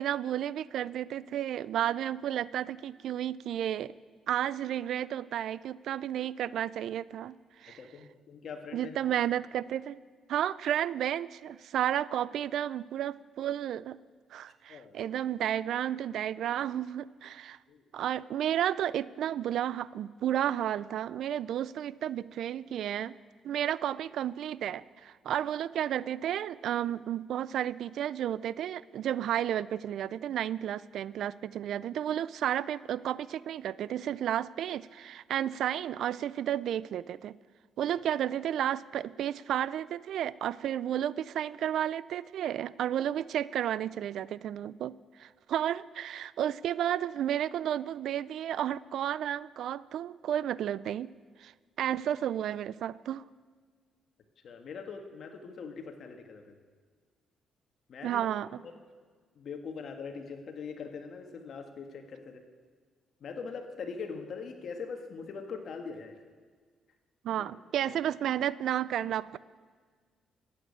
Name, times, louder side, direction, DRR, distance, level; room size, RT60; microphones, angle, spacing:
voice 1, 0.0-3.9 4.3-7.8 8.7-10.0 10.3-14.0 14.3-17.6 17.9-23.1 23.4-37.3 37.8-51.1 51.4-51.5 51.8-53.2 58.0-58.5 67.2-69.4, right 10 dB, 75° right, 19 dB, 0.3 m, -32 dB
voice 2, 7.7-9.0 14.7-15.0 17.7-17.8 54.4-56.5 57.9-58.3 58.6-58.7 59.4-62.4 63.2-66.2 67.4-67.5 67.9-68.0, left 5 dB, 60° left, 5 dB, 1.8 m, -42 dB
14.0 x 8.7 x 8.6 m, 1.5 s
cardioid pair, 90°, 0 cm